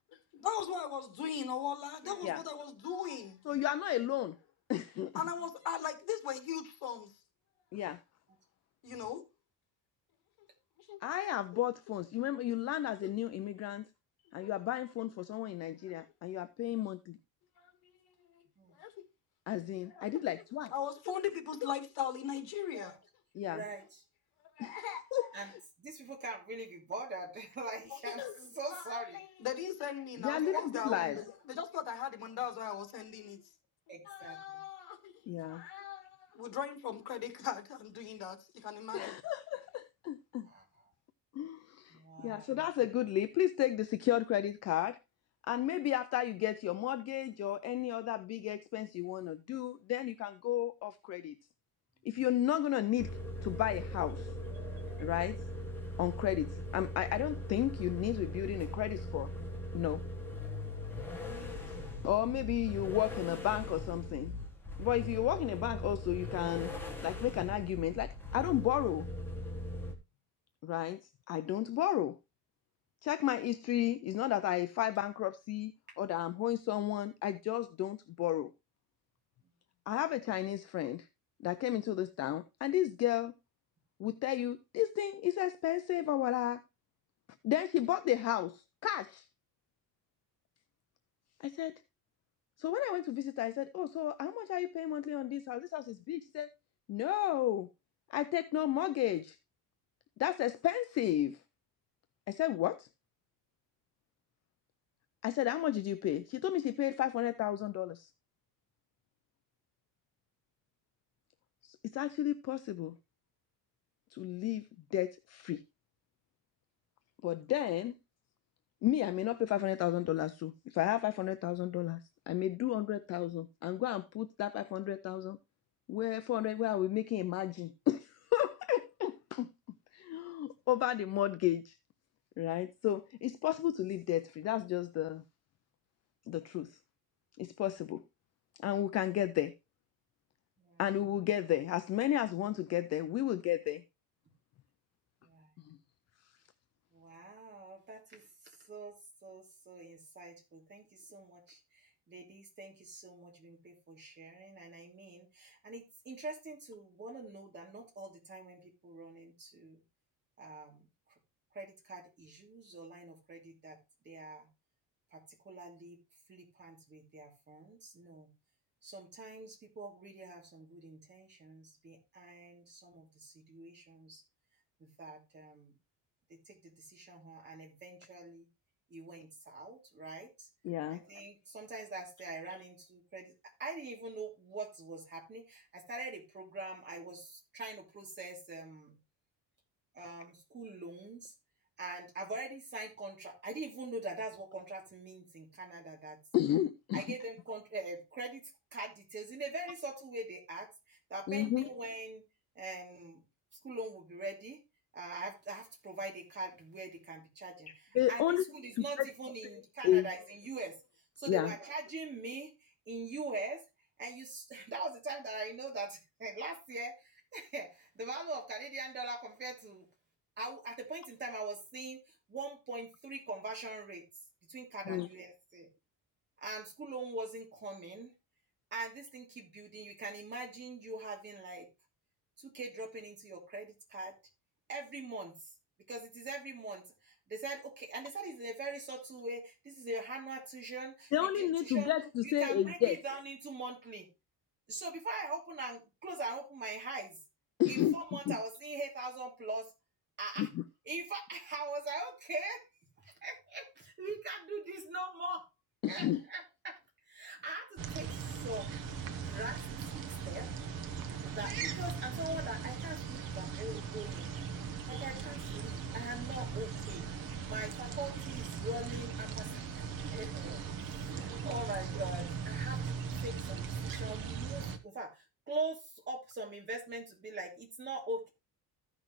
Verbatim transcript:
That was what I was doing, Owola. That was yeah. what I was doing. So you are not alone. And I was I, like, these were huge sums. Yeah. You know? I have bought phones. You remember, you land as a new immigrant and you are buying phone for someone in Nigeria and you are paying monthly. As in, I did like twice. I was funding people's lifestyle in Nigeria. Yeah. Right. And these people can't really be bothered. Like, I'm so sorry. They didn't send me now. They, they, they just thought I had the money. That was why I was sending it. Exactly. Yeah. Withdrawing from credit card and doing that. You can imagine. Wow. Yeah, so that's a good lead. Please take the secured credit card. And maybe after you get your mortgage or any other big expense you want to do, then you can go off credit. If you're not going to need to buy a house, right, on credit, um, I, I don't think you need to be building a credit score. No. Or maybe you work in a bank or something. But if you work in a bank also, you can like make an argument like, I don't borrow. Right? I don't borrow. Check my history. It's not that I file bankruptcy or that I'm owing someone. I just don't borrow. I have a Chinese friend that came into this town, and this girl will tell you, this thing is expensive or whatever. Then she bought the house, cash. I said, so when I went to visit her, I said, oh, so how much are you paying monthly on this house? This house is big. She said, no, I take no mortgage. That's expensive. I said, what? I said, how much did you pay? She told me she paid five hundred thousand dollars. So it's actually possible to live debt-free. But then, me, I may not pay five hundred thousand dollars too. If I have five hundred thousand dollars, I may do one hundred thousand dollars and go and put that five hundred thousand dollars where four hundred thousand dollars, where are we making a margin over the mortgage. Right? So it's possible to live debt-free. That's just the, the truth. It's possible. And we can get there. Yeah. And we will get there. As many as want to get there, we will get there. Right. Wow. That is so, so, so insightful. Thank you so much, ladies. Thank you so much, Bimpe, for sharing. And I mean, and it's interesting to want to know that not all the time when people run into um credit card issues or line of credit that they are particularly flippant with their funds. No. Sometimes people really have some good intentions behind some of the situations that um, they take the decision on, and eventually it went south, right? Yeah. I think sometimes that's the I ran into credit. I didn't even know what was happening. I started a program. I was trying to process um um school loans, and I've already signed contract. I didn't even know that that's what contract means in Canada. That I gave them con- uh, credit card details in a very subtle way. They asked that pending mm-hmm. when um school loan will be ready, uh, I have to, I have to provide a card where they can be charging. The and the school is not even in Canada; it's in U S. So yeah. They were charging me in U S, and you that was the time that I know that last year. The value of Canadian dollar compared to, I, at the point in time, I was seeing one point three conversion rates between Canada mm. and U S A. And school loan wasn't coming. And this thing keep building. You can imagine you having like two K dropping into your credit card every month. Because it is every month. They said, okay. And they said it's in a very subtle way. This is a annual tuition. They only need tuition. to get to you say You can break it down into monthly. So before I open and close and open my eyes, in four months I was seeing eight thousand plus. Uh, in fact, I was like, okay, we can't do this no more. I had to take some drastic steps that because I told her that I can't sleep that I will go in. Like I can't sleep, I am not okay. My faculty is running after oh my God, I have to take some decisions. In fact, close up some investment to be like, it's not okay.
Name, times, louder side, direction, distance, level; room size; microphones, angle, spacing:
voice 1, 0.3-3.4 5.1-7.1 8.8-9.2 10.9-11.1 11.5-11.6 13.0-13.1 14.4-14.5 15.8-15.9 17.6-17.7 18.3-18.4 18.8-19.0 19.9-20.1 20.7-23.0 24.6-25.3 27.9-28.3 28.7-33.4 34.1-35.2 35.5-39.2, left 10 dB, 70° left, 1.8 m, -39 dB
voice 2, 2.0-2.4 18.6-18.7 22.7-23.0 23.5-24.0 25.3-25.5 25.8-28.2 28.5-29.2 30.5-30.6 30.9-31.2 32.4-32.5 33.9-34.6 38.9-39.0 40.5-40.6 41.9-42.5 54.5-55.1 140.6-140.8 145.2-145.6 146.9-148.2 148.7-148.9 149.2-151.6 152.1-159.8 160.4-160.9 161.5-163.8 164.0-164.5 165.1-166.0 166.3-168.3 168.8-174.2 174.8-175.7 176.3-178.4 178.9-180.5 180.9-183.3 183.6-189.0 189.9-191.3 191.8-196.2 196.9-202.2 202.5-203.2 203.6-204.6 204.9-210.8 211.2-213.6 214.0-219.9 220.4-222.0 222.3-224.0 224.5-225.7 226.4-228.1 228.7-231.7 232.4-234.2 234.7-235.3 235.9-241.9 242.2-244.1 244.7-247.2 247.7-249.7 250.2-250.5 250.9-252.7 253.0-255.5 255.9-256.8 257.1-258.7 259.0-260.5 261.2-264.3 264.9-267.0 267.4-269.6 270.1-273.0 273.2-278.3, right 2 dB, 25° right, 2.8 m, -43 dB
voice 3, 3.5-4.3 4.7-5.1 7.7-8.0 11.0-13.9 14.3-17.2 19.5-20.7 23.3-23.6 24.6-24.8 25.1-25.3 30.2-31.2 35.3-35.6 38.9-40.5 41.4-45.0 45.5-51.3 52.0-53.1 53.4-54.3 55.0-55.4 56.0-59.3 59.7-60.0 61.7-61.8 62.0-64.3 64.8-66.7 67.0-69.1 70.6-71.0 71.3-72.2 73.0-78.5 79.9-81.1 81.4-83.3 84.0-86.6 87.4-89.2 91.4-91.7 92.6-96.5 96.9-97.7 98.1-99.4 100.2-101.4 102.3-102.9 105.2-108.1 111.6-112.9 114.1-114.6 114.9-115.6 117.2-117.9 118.8-122.0 122.3-125.4 125.9-129.5 129.9-131.7 132.4-135.2 136.3-136.8 137.4-138.0 138.6-139.5 140.8-143.8 145.7-145.8 180.6-181.0 196.3-197.1 201.3-201.7 207.9-208.4 208.8-209.1 209.8-210.1 211.3-211.5 224.9-225.1 241.1-243.0 247.6-248.0 248.3-248.4 250.4-250.6 255.8-256.2, left 13 dB, 40° left, 0.4 m, -33 dB
sound 1, 53.0-69.9, left 1 dB, 5° left, 1.2 m, -40 dB
sound 2, 257.8-274.8, right 6 dB, 60° right, 1.2 m, -39 dB
14.5 x 6.1 x 3.1 m
cardioid pair, 175°, 39 cm